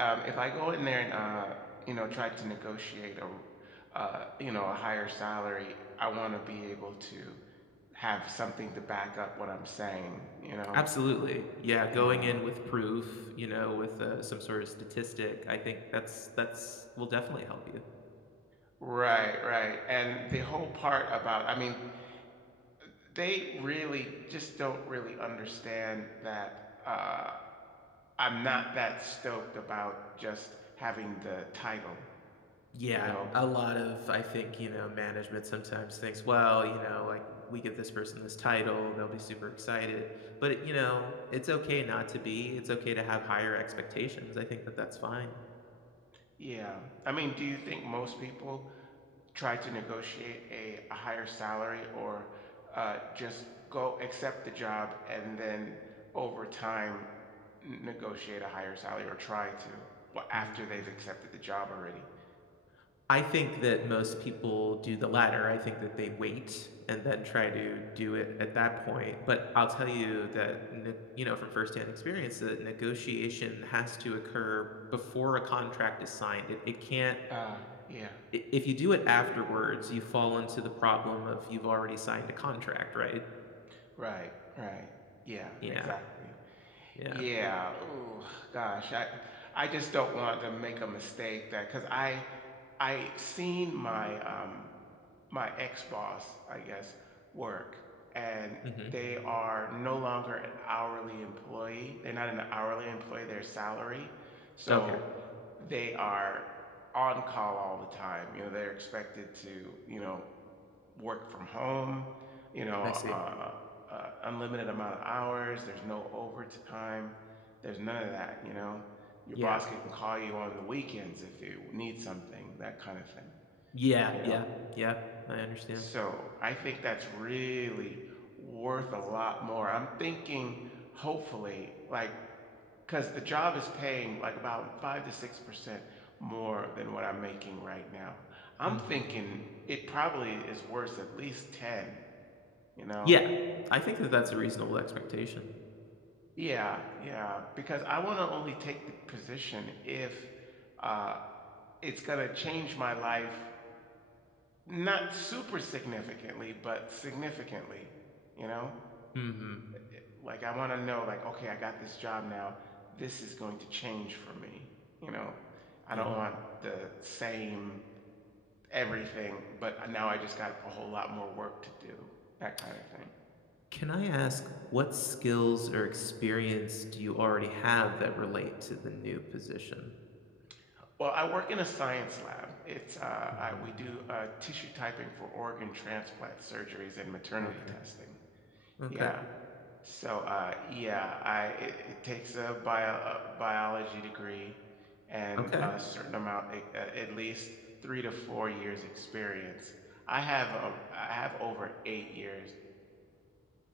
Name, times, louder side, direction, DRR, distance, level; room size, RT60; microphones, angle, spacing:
voice 1, 0.0-1.5 1.9-7.4 7.9-10.8 11.9-12.3 18.8-22.2 22.8-26.5 26.8-27.4 28.2-30.5 30.8-32.0 32.9-33.3 46.4-48.9 49.3-55.8 56.1-57.0 57.6-59.9 60.1-62.1 77.3-78.2 83.7-84.3 84.6-84.9 85.3-92.4 92.8-94.7 95.3-96.9 97.3-97.6 98.1-98.6 98.9-105.0 105.6-106.4 106.9-110.2 111.0-113.6 113.9-117.1 117.6-118.8 119.3-123.3 124.1-124.4 125.7-132.1 132.9-139.4 139.7-142.0 142.8-143.1 146.4-148.8 149.1-150.3 150.8-151.2 151.8-153.5 154.7-157.9 158.4-158.7 159.9-162.5 162.9-164.7 165.0-165.4 165.9-167.8 168.7-172.1 172.4-173.1 181.0-188.2 188.9-189.2 189.8-194.5 195.1-197.5 197.8-202.5, right 1 dB, 10° right, 4 dB, 0.5 m, -38 dB
voice 2, 10.7-17.8 32.7-37.2 37.5-40.1 40.4-43.6 43.9-45.3 60.3-60.6 63.1-74.7 74.9-77.2 78.3-83.2 85.6-85.9 87.0-87.2 98.6-98.9 104.7-105.0 112.8-113.1 119.4-119.6 123.7-124.5 124.8-125.0 125.3-125.9 138.7-139.0 143.0-143.2 143.7-145.5 159.1-159.6 165.9-166.2 173.7-174.4 174.7-179.9 183.5-183.7 187.4-187.5 188.8-189.1 195.4-195.7, left 4 dB, 65° left, 10 dB, 0.5 m, -33 dB
22.0 x 8.4 x 2.7 m, 2.7 s
head